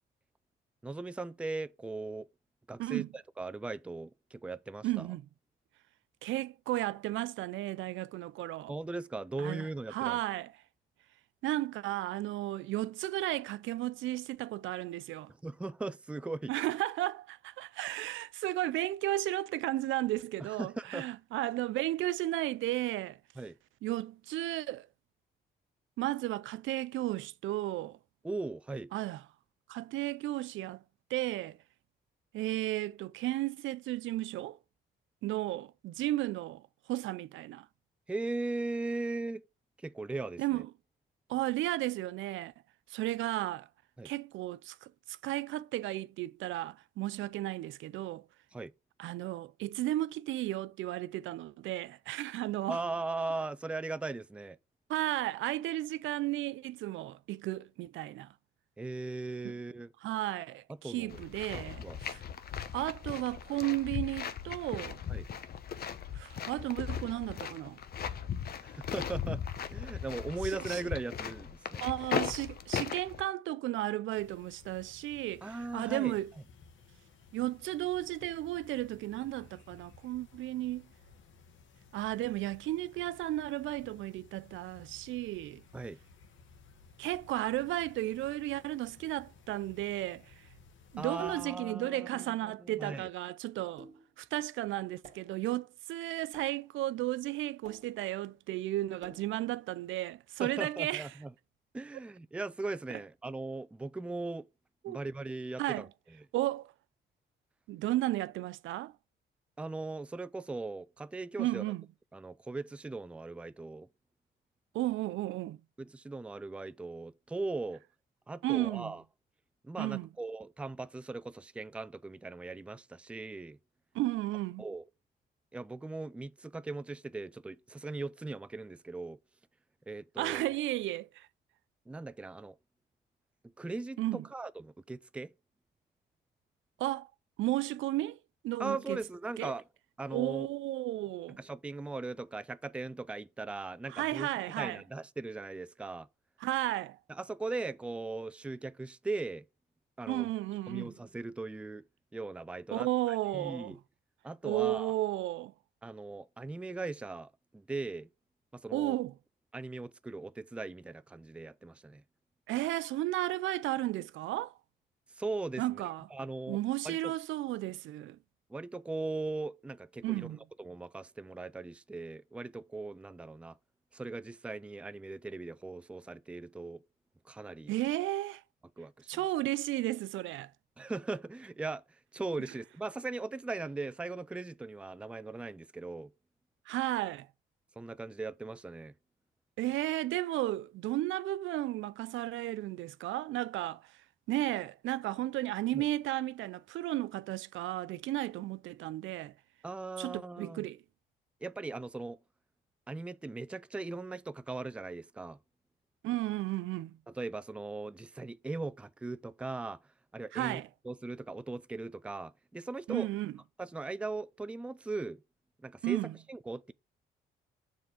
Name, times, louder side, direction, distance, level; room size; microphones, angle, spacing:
voice 1, 0.8-2.3 2.7-5.1 8.7-10.2 15.4-16.5 20.4-21.1 23.4-23.5 28.2-28.9 38.1-39.5 39.8-40.6 44.0-44.1 48.5-48.7 52.7-54.6 58.8-59.9 60.8-61.2 61.8-62.0 65.1-65.3 68.6-69.4 69.7-71.8 75.4-76.1 85.7-86.0 91.0-92.3 92.6-93.1 100.4-101.3 101.7-104.5 104.9-105.9 109.6-111.7 112.1-113.9 115.8-117.8 118.3-119.0 119.6-123.6 124.6-124.9 125.5-129.2 129.9-130.4 131.9-132.6 133.6-135.3 138.6-139.6 140.0-140.5 141.3-144.3 144.6-146.1 147.1-149.5 150.0-150.3 150.7-151.8 152.1-153.8 154.2-154.9 155.8-158.1 158.5-159.0 159.5-162.0 165.2-165.8 166.1-166.6 166.8-167.1 168.5-170.3 170.6-173.5 173.9-176.8 177.3-177.7 178.8-179.1 180.8-181.8 182.1-186.1 187.8-188.9 195.7-195.8 199.6-200.6 201.4-202.2 202.9-205.4 207.1-209.8 210.1-213.1 213.6-215.2 215.6-216.0 216.3-216.7, right 3 dB, 5° right, 0.3 m, -39 dB
voice 2, 4.8-5.2 6.2-8.7 9.4-9.7 9.9-10.5 11.4-15.3 16.5-23.2 23.8-24.9 26.0-28.0 28.9-29.2 29.7-30.8 31.1-31.6 32.3-34.6 35.2-36.6 36.9-37.7 40.4-40.7 41.3-42.5 42.9-43.7 44.0-48.2 49.0-52.8 54.9-58.3 59.4-59.5 60.0-62.2 62.7-65.0 66.1-67.8 70.4-70.8 71.8-76.3 77.3-80.9 81.9-85.6 87.0-90.3 90.9-93.9 94.2-101.1 104.8-105.0 105.6-105.9 106.3-106.7 107.7-108.9 111.4-111.8 114.7-115.6 118.4-118.9 119.8-120.1 123.9-124.6 130.2-131.3 134.0-134.3 136.8-137.1 137.4-138.2 138.4-139.0 139.4-139.5 140.1-141.4 143.9-144.8 146.4-147.0 150.1-150.9 152.7-153.8 154.4-155.5 158.7-159.1 162.5-164.5 165.6-166.1 166.5-168.2 170.0-170.4 177.7-178.4 179.1-180.5 186.7-187.3 189.6-193.9 194.3-199.3 200.0-200.8 206.0-207.0 210.3-210.7 212.9-213.3 215.8-216.2, right 16 dB, 80° right, 0.4 m, -34 dB
sound 1, 61.1-73.2, left 8 dB, 50° left, 0.9 m, -38 dB
sound 2, 74.1-91.5, left 4 dB, 75° left, 1.5 m, -58 dB
sound 3, 93.8-94.3 95.0-95.5 96.3-96.7 97.6-98.2 99.0-99.5, right 3 dB, 35° right, 2.0 m, -54 dB
7.1 x 3.8 x 4.9 m
cardioid pair, 90°, 20 cm